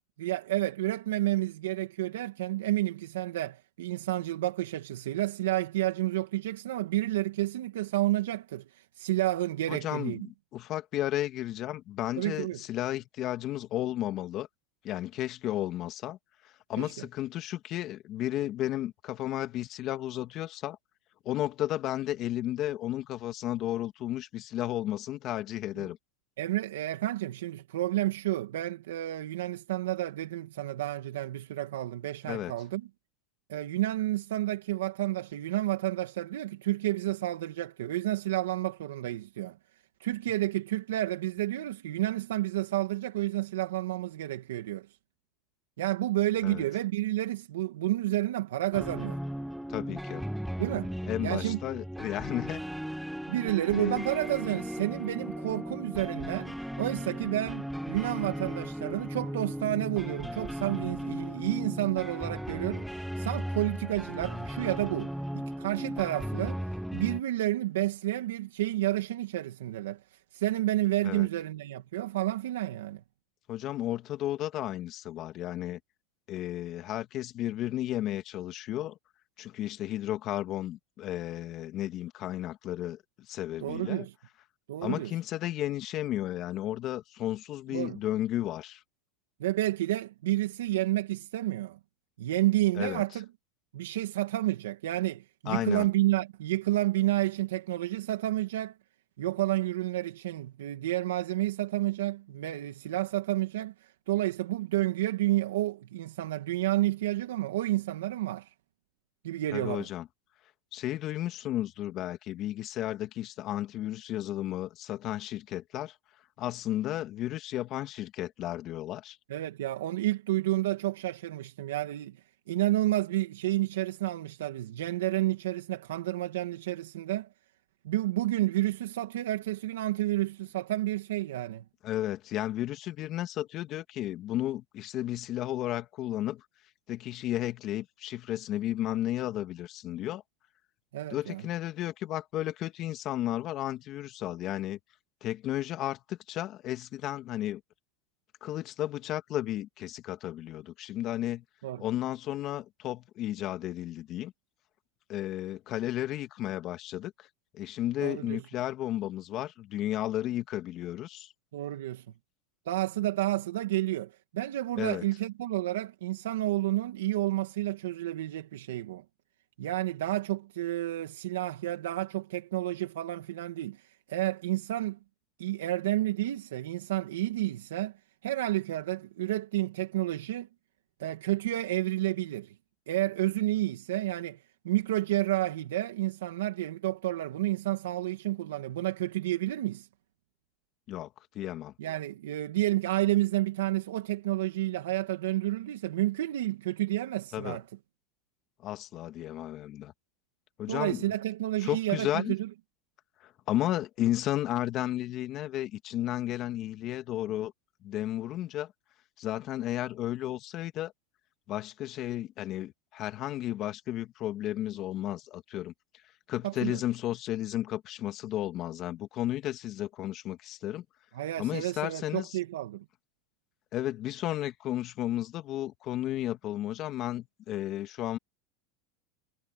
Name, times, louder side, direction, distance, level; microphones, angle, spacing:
voice 1, 0.2-10.3 12.2-12.6 16.8-16.9 25.8-25.9 26.4-32.9 33.5-39.6 40.0-44.9 45.8-49.2 50.6-50.9 51.2-51.6 53.3-66.6 66.9-70.0 70.3-73.0 83.6-84.1 84.7-85.1 87.7-88.0 89.4-91.8 92.2-93.2 93.7-98.8 99.2-103.7 104.1-108.5 109.2-109.9 119.3-122.2 122.5-127.3 127.8-131.6 140.9-141.4 151.6-151.8 158.0-158.4 161.5-162.0 162.7-169.0 169.6-173.8 174.1-175.0 175.4-177.9 178.2-180.5 181.0-182.5 182.9-184.4 184.6-189.9 191.8-197.6 200.7-202.5 216.4-216.8 221.1-222.8, right 15 dB, 90° right, 2.3 m, -30 dB
voice 2, 9.7-14.5 14.8-16.2 16.4-20.8 21.2-26.0 32.2-32.5 46.4-46.6 49.7-50.2 51.1-52.6 53.7-54.1 71.0-71.3 73.5-75.8 76.3-79.0 79.4-83.0 83.3-84.1 84.8-88.8 92.8-93.0 95.5-95.9 109.5-110.1 110.7-116.0 116.4-119.2 131.8-136.4 136.9-140.2 141.1-144.8 145.2-147.6 148.4-151.4 151.8-154.3 155.1-157.3 157.5-161.3 164.8-165.0 190.9-191.1 191.3-191.7 197.3-197.6 198.6-199.9 200.6-201.0 201.6-202.3 203.2-207.5 207.8-208.7 209.2-210.9 211.5-215.7 216.3-220.8 221.4-222.4 223.7-228.2, left 13 dB, 45° left, 2.1 m, -33 dB
sound 1, 48.7-67.2, equal, ahead, 0.9 m, -36 dB
supercardioid pair, 125°, 0 cm